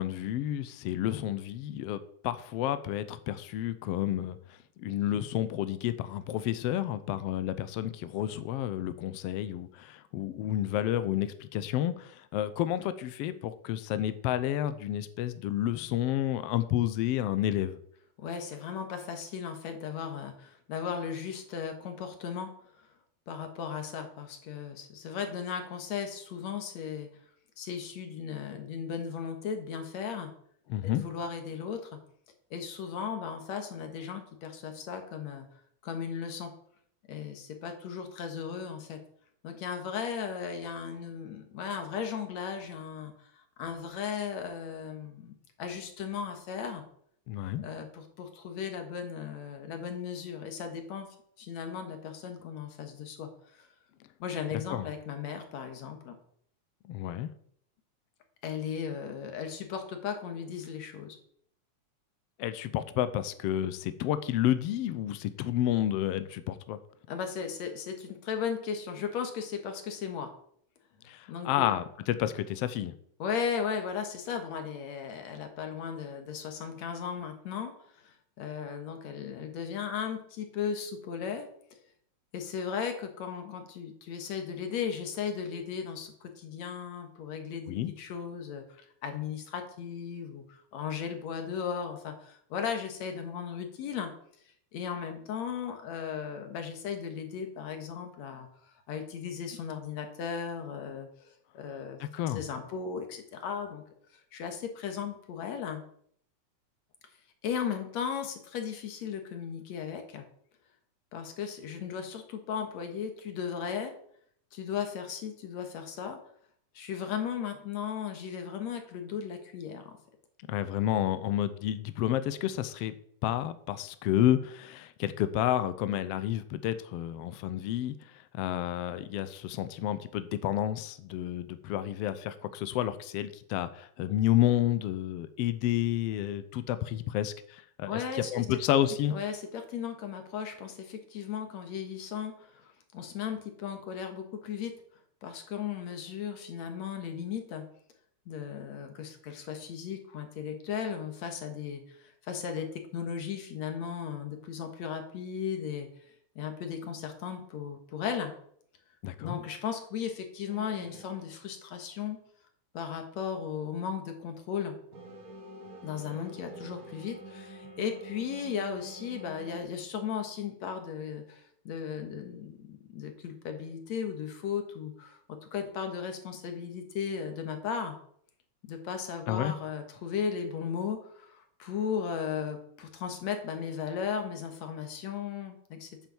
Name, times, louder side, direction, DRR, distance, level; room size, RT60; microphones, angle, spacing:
voice 1, 0.0-4.4 4.8-17.8 30.7-31.0 47.3-47.6 54.7-54.9 56.9-57.3 62.4-66.8 71.1-72.9 87.7-87.9 102.0-102.5 120.5-122.9 123.2-127.9 128.3-138.0 138.3-139.1 159.0-159.4 179.3-179.5, left 12 dB, 80° left, 12 dB, 1.4 m, -30 dB
voice 2, 18.2-22.5 23.3-27.1 27.6-30.3 30.8-31.9 32.5-35.5 35.8-36.5 37.1-39.0 39.4-43.1 43.6-46.8 47.6-51.1 51.4-53.7 54.2-56.2 58.4-61.2 67.1-70.3 71.3-71.7 73.2-81.5 82.3-94.1 94.7-98.5 98.9-102.0 102.3-103.8 104.1-105.8 107.4-110.2 111.1-113.9 114.5-116.2 116.7-120.0 137.9-138.6 139.1-144.7 145.2-147.7 148.3-155.9 156.4-158.3 159.2-162.2 162.7-164.8 165.8-178.0 178.6-186.1, left 7 dB, 65° left, 6 dB, 2.6 m, -36 dB
sound 1, 160.5-161.4 164.9-169.6, right 2 dB, 45° right, 1.3 m, -47 dB
9.0 x 7.5 x 7.0 m, 0.65 s
omnidirectional pair, 3.5 m